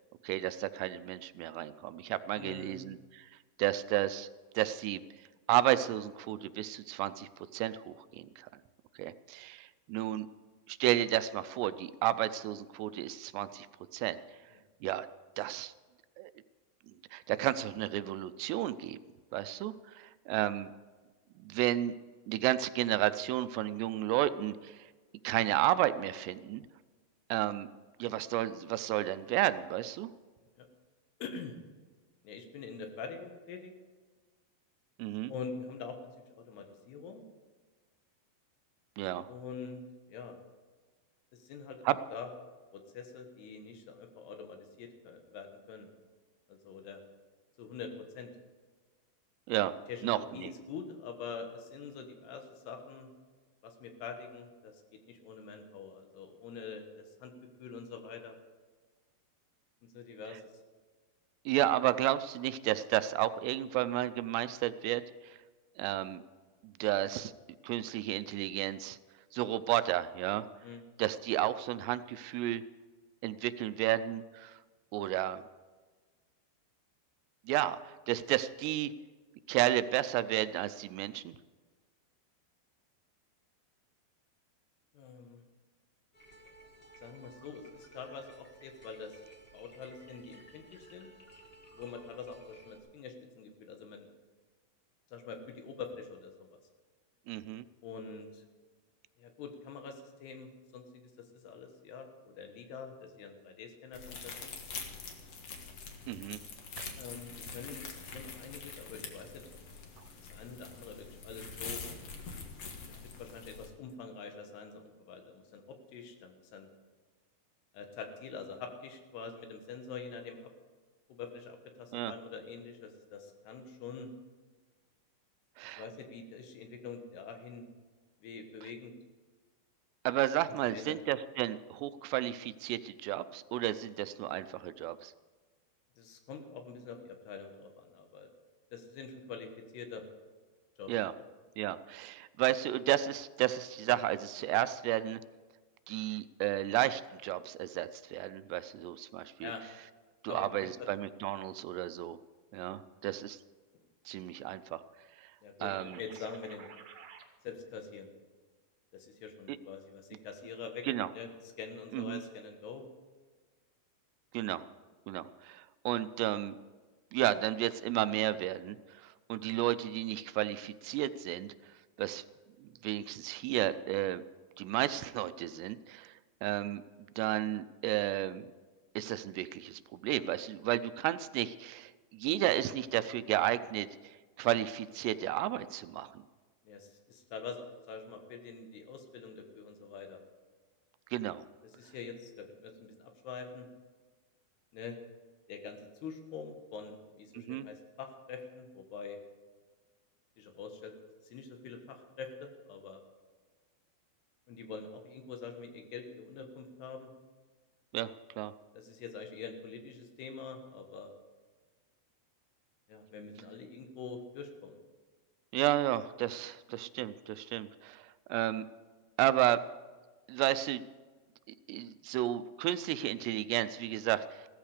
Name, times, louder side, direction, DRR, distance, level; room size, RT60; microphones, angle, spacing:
voice 1, 0.2-3.0 3.6-4.3 4.6-5.0 5.5-8.5 9.0-10.3 10.7-13.7 13.9-14.2 14.8-15.1 15.4-15.7 16.2-16.3 17.1-19.0 19.3-20.7 21.4-22.0 22.3-24.8 25.2-26.6 27.3-27.7 28.0-30.1 35.0-35.3 39.0-39.3 41.9-42.0 49.5-49.7 50.0-50.5 61.5-65.4 65.8-66.2 66.6-67.3 67.6-69.0 69.3-70.5 71.0-72.6 73.2-74.6 74.9-75.4 77.5-78.9 79.5-81.4 97.3-97.6 106.1-106.4 106.8-106.9 121.9-122.1 125.6-125.8 130.1-135.1 140.9-141.1 141.6-145.2 145.9-149.5 150.2-152.2 152.5-153.4 154.1-154.8 155.2-155.3 155.6-156.0 159.5-159.6 160.9-161.1 161.9-162.2 164.3-164.6 165.1-166.6 167.1-171.5 172.0-172.2 172.6-174.2 174.6-176.1 176.4-176.8 177.2-178.5 179.0-186.2 191.1-191.4 197.3-197.7 207.9-208.1 208.4-208.5 215.5-218.7 219.2-219.6 220.3-220.8 221.7-224.5, right 14 dB, 85° right, 14 dB, 2.7 m, -32 dB
voice 2, 2.3-2.9 14.5-14.6 30.6-30.7 31.2-31.6 32.2-33.7 35.3-36.0 36.3-37.2 39.3-39.8 40.1-40.4 41.3-41.9 42.1-42.3 42.7-45.9 46.5-47.0 47.6-48.3 49.9-53.1 53.6-57.3 57.6-58.4 59.9-60.4 70.6-70.8 84.9-85.4 87.0-89.2 89.5-91.1 91.7-94.1 95.1-96.6 97.8-98.4 99.2-104.5 107.0-109.6 110.2-111.8 112.9-116.7 117.7-120.5 121.1-124.1 125.6-127.7 128.2-128.9 130.6-131.0 136.0-138.3 138.7-140.0 140.8-140.9 141.2-141.3 149.4-149.6 150.3-150.9 153.7-153.8 155.4-156.7 157.4-158.1 158.9-160.9 161.1-162.9 186.6-190.2 191.6-193.7 194.7-195.0 195.5-199.2 200.4-200.9 201.2-203.0 204.5-207.1 208.7-211.1 212.9-214.8, left 5 dB, 75° left, 5 dB, 3.4 m, -45 dB
sound 1, 86.1-92.8, right 1 dB, 30° left, 1.0 m, -56 dB
sound 2, 103.9-113.7, left 4 dB, 55° left, 1.9 m, -45 dB
sound 3, 155.6-157.2, right 8 dB, 65° right, 2.2 m, -51 dB
16.0 x 13.5 x 4.9 m, 1.4 s
omnidirectional pair, 4.9 m